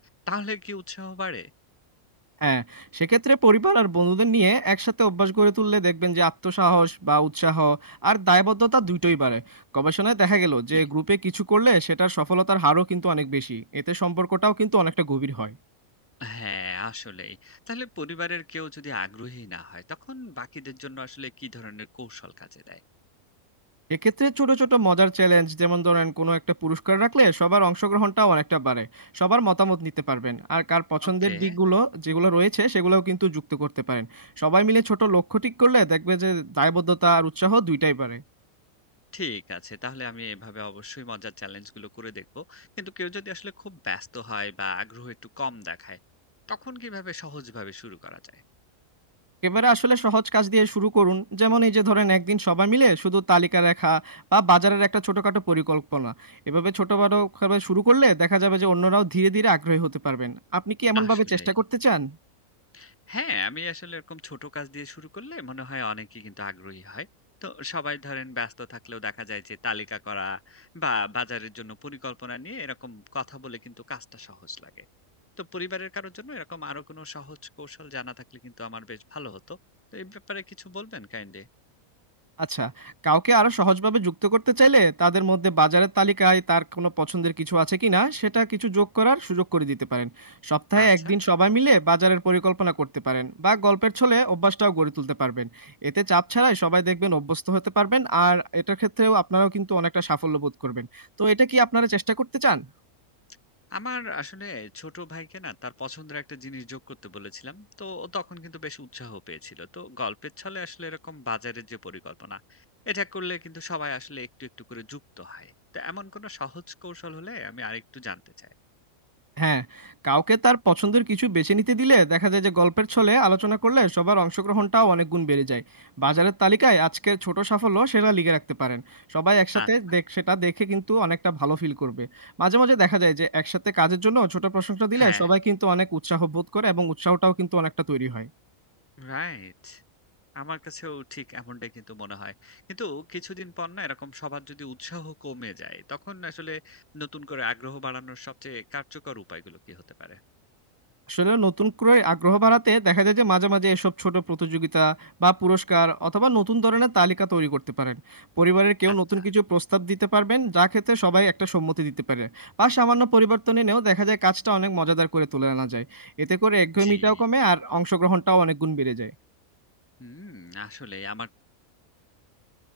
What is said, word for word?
তাহলে কি উৎসাহ বাড়ে? হ্যাঁ, সেক্ষেত্রে পরিবার আর বন্ধুদের নিয়ে একসাথে অভ্যাস গড়ে তুললে দেখবেন যে আত্মসাহস বা উৎসাহ আর দায়বদ্ধতা দুটোই বাড়ে। গবেষণায় দেখা গেল যে জি। গ্রুপে কিছু করলে সেটার সফলতার হারও কিন্তু অনেক বেশি। এতে সম্পর্কটাও কিন্তু অনেকটা গভীর হয়। হ্যাঁ, আসলেই। তাহলে পরিবারের কেউ যদি আগ্রহী না হয়, তখন বাকিদের জন্য আসলে কি ধরনের কৌশল কাজে দেয়? এক্ষেত্রে ছোট, ছোট মজার চ্যালেঞ্জ যেমন ধরেন কোনো একটা পুরস্কার রাখলে সবার অংশগ্রহণটাও অনেকটা বাড়ে। সবার মতামত নিতে পারবেন। আর কার পছন্দের ওকে। দিকগুলো যেগুলো রয়েছে সেগুলোও কিন্তু যুক্ত করতে পারেন। সবাই মিলে ছোট লক্ষ্য ঠিক করলে দেখবে যে দায়বদ্ধতা আর উৎসাহ দুই টাই বাড়ে। ঠিক আছে। তাহলে আমি এভাবে অবশ্যই মজার চ্যালেঞ্জগুলো করে দেখব। কিন্তু কেউ যদি আসলে খুব ব্যস্ত হয় বা আগ্রহ একটু কম দেখায়, তখন কিভাবে সহজভাবে শুরু করা যায়? এবারে আসলে সহজ কাজ দিয়ে শুরু করুন। যেমন এই যে ধরেন একদিন সবাই মিলে শুধু তালিকা লেখা বা বাজারের একটা ছোটখাটো পরিকল্পনা। এভাবে ছোট বড় ভাবে শুরু করলে দেখা যাবে যে অন্যরাও ধীরে, ধীরে আগ্রহী হতে পারবেন। আপনি কি এমনভাবে চেষ্টা আসলেই। করতে চান? হ্যাঁ, আমি আসলে এরকম ছোট কাজ দিয়ে শুরু করলে মনে হয় অনেকেই কিন্তু আগ্রহী হয়। তো সবাই ধরেন ব্যস্ত থাকলেও দেখা যায় যে তালিকা করা বা বাজারের জন্য পরিকল্পনা নিয়ে এরকম কথা বলে কিন্তু কাজটা সহজ লাগে। তো পরিবারের কারোর জন্য এরকম আরো কোনো সহজ কৌশল জানা থাকলে কিন্তু আমার বেশ ভালো হতো। তো এই ব্যাপারে কিছু বলবেন কাইন্ডলি? আচ্ছা, কাউকে আরো সহজভাবে যুক্ত করতে চাইলে তাদের মধ্যে বাজারের তালিকায় তার কোনো পছন্দের কিছু আছে কিনা সেটা কিছু যোগ করার সুযোগ করে দিতে পারেন। সপ্তাহে আচ্ছা। একদিন সবাই মিলে বাজারের পরিকল্পনা করতে পারেন বা গল্পের ছলে অভ্যাসটাও গড়ে তুলতে পারবেন। এতে চাপ ছাড়াই সবাই দেখবেন অভ্যস্ত হতে পারবেন আর এটার ক্ষেত্রেও আপনারাও কিন্তু অনেকটা সাফল্য বোধ করবেন। তো এটা কি আপনারা চেষ্টা করতে চান? আমার আসলে ছোট ভাইকে না তার পছন্দের একটা জিনিস যোগ করতে বলেছিলাম। তো ও তখন কিন্তু বেশ উৎসাহ পেয়েছিল। তো গল্পের ছলে আসলে এরকম বাজারের যে পরিকল্পনা, এটা করলে কিন্তু সবাই আসলে একটু, একটু করে যুক্ত হয়। তো এমন কোনো সহজ কৌশল হলে আমি আরেকটু জানতে চাই। হ্যাঁ, কাউকে তার পছন্দের কিছু বেছে নিতে দিলে দেখা যায় যে গল্পের ছলে আলোচনা করলে সবার অংশগ্রহণটাও অনেক গুণ বেড়ে যায়। বাজারের তালিকায় আজকের ছোট সাফল্য সেটা লিখে রাখতে পারেন। সবাই একসাথে আচ্ছা। দেখ সেটা দেখে কিন্তু অনেকটা ভালো ফিল করবে। মাঝে, মাঝে দেখা যায় যে একসাথে কাজের জন্য ছোট প্রশংসা দিলে হ্যাঁ, সবাই কিন্তু অনেক উৎসাহ বোধ করে এবং উৎসাহটাও কিন্তু অনেকটা তৈরি হয়। রাইট। আমার কাছেও ঠিক এমনটাই কিন্তু মনে হয়। কিন্তু কিছুদিন পর না এরকম সবার যদি উৎসাহ কমে যায়, তখন আসলে নতুন করে আগ্রহ বাড়ানোর সবচেয়ে কার্যকর উপায়গুলো কি হতে পারে? আসলে নতুন করে আগ্রহ বাড়াতে দেখা যায় যে মাঝে মাঝে এসব ছোট প্রতিযোগিতা বা পুরস্কার অথবা নতুন ধরনের তালিকা তৈরি করতে পারেন। পরিবারের কেউ নতুন আচ্ছা। কিছু প্রস্তাব দিতে পারবেন যা ক্ষেত্রে সবাই একটা সম্মতি দিতে পারে বা সামান্য পরিবর্তন এনেও দেখা যায় কাজটা অনেক মজাদার করে তুলে আনা যায়। এতে করে জি। একঘেয়েমিটাও কমে আর অংশগ্রহণটাও অনেক গুণ বেড়ে যায়। হুম, আসলেই আমার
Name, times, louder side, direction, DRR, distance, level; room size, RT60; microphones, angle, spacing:
voice 1, 0.3-1.5 10.7-10.8 16.2-22.8 31.0-31.6 39.1-46.0 46.5-48.4 60.9-61.5 62.7-67.1 67.4-74.8 75.4-79.6 79.9-81.5 90.8-91.1 103.7-118.5 129.5-129.7 134.9-135.3 139.0-139.8 140.3-150.2 158.9-159.2 166.7-167.2 170.0-171.3, left 3 dB, 10° left, 2.0 m, -36 dB
voice 2, 2.4-15.5 23.9-28.9 29.1-38.2 49.4-56.1 56.5-62.1 82.4-102.7 119.4-125.6 126.0-128.8 129.1-138.3 151.1-169.1, right 3 dB, 30° right, 0.3 m, -21 dB
open air
omnidirectional pair, 1.5 m